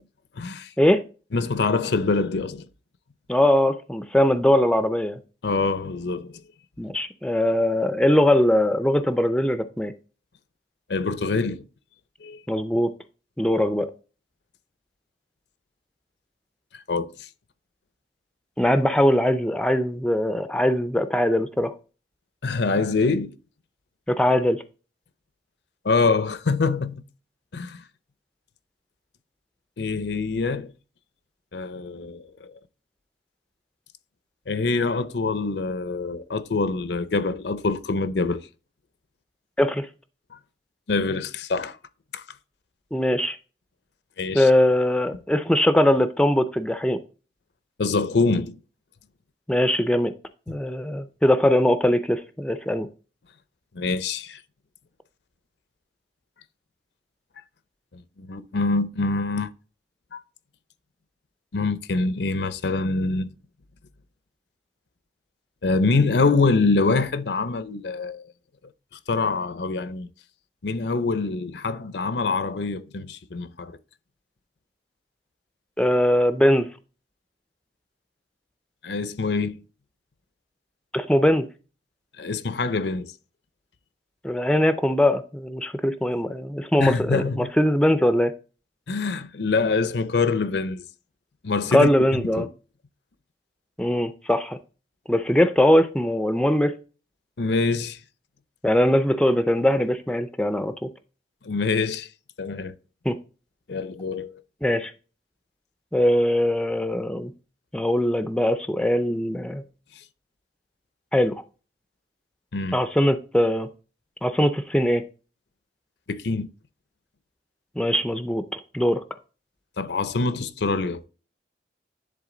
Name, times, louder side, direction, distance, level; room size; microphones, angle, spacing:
voice 1, 0.4-0.7 1.3-2.7 5.4-6.4 10.9-11.6 12.2-12.4 16.9-17.3 22.4-23.4 25.8-27.0 27.5-27.8 29.8-30.7 31.5-32.5 34.5-38.4 40.3-40.4 40.9-41.8 42.1-42.2 44.2-44.5 47.8-48.6 50.5-50.6 53.7-54.4 57.9-59.5 60.1-60.2 61.5-63.3 65.6-68.2 69.1-70.1 70.6-73.8 78.8-79.6 82.2-83.1 86.8-87.5 88.9-90.8 91.4-91.9 92.3-92.5 97.4-98.0 101.4-102.1 102.4-102.7 103.7-104.4 112.5-112.8 116.1-116.5 119.8-121.0, left 3 dB, 70° left, 0.6 m, -25 dB
voice 2, 3.3-5.2 6.8-9.9 12.5-12.9 13.4-13.9 18.6-21.7 24.1-24.6 39.6-39.9 42.9-43.4 44.3-47.0 49.5-50.1 50.5-52.9 75.8-76.7 80.9-81.5 84.2-88.3 91.7-92.5 93.8-94.6 95.1-96.7 98.6-100.9 103.1-103.2 104.6-104.9 105.9-107.3 107.7-109.6 111.1-111.4 112.7-113.7 114.2-115.0 117.8-119.0, left 1 dB, 5° left, 0.5 m, -21 dB
10.0 x 3.8 x 3.8 m
head